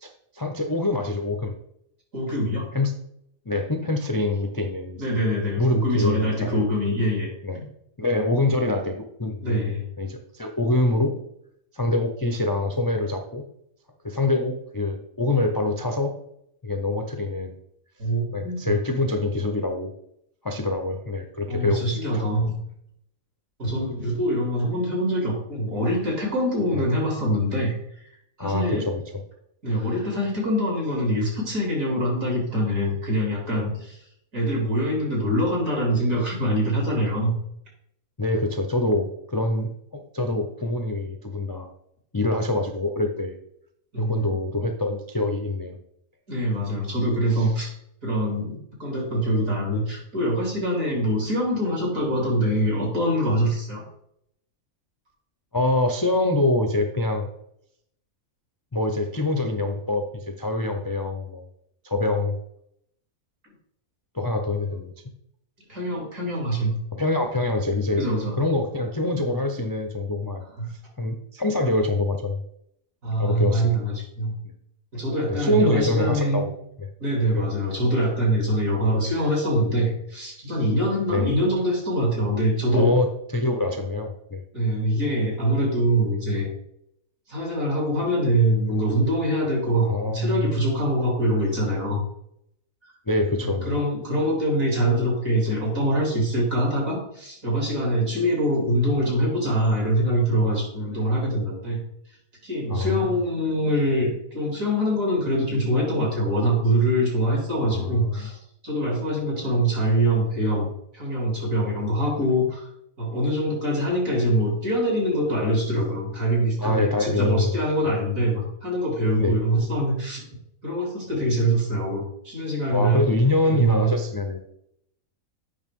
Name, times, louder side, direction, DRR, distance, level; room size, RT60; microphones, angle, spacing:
voice 1, 0.0-1.5 2.7-2.9 3.5-5.0 5.6-6.6 7.4-7.6 8.0-9.6 10.0-11.1 11.7-13.5 14.0-16.1 16.6-17.5 18.3-19.9 20.4-22.2 26.7-26.8 28.4-29.0 38.2-41.7 42.1-43.4 44.0-45.8 47.3-47.5 55.5-57.3 58.7-61.4 61.8-62.4 64.1-64.9 66.9-68.0 68.4-70.4 71.0-72.4 73.2-73.8 75.3-76.5 76.8-76.9 77.3-77.5 81.1-81.3 82.7-84.4 89.8-90.5 93.1-93.7 102.7-103.2 107.7-108.3 116.6-117.6 119.2-119.3 122.7-124.4, left 2 dB, 25° left, 4 dB, 0.5 m, -25 dB
voice 2, 2.1-2.7 5.0-7.3 9.4-9.8 18.0-18.8 21.5-22.5 23.6-28.1 28.4-28.8 29.6-34.0 34.3-37.3 43.9-44.4 46.3-47.7 48.0-53.8 65.7-66.7 68.0-68.4 70.6-70.7 73.0-74.3 74.9-76.4 77.0-82.9 84.5-86.5 87.3-92.0 93.4-101.8 102.4-108.4 108.6-110.7 110.9-112.6 113.0-120.2 120.6-123.0 123.4-123.9, equal, 65° right, -2 dB, 3.2 m, -24 dB
8.7 x 5.6 x 3.7 m, 0.73 s
omnidirectional pair, 1.5 m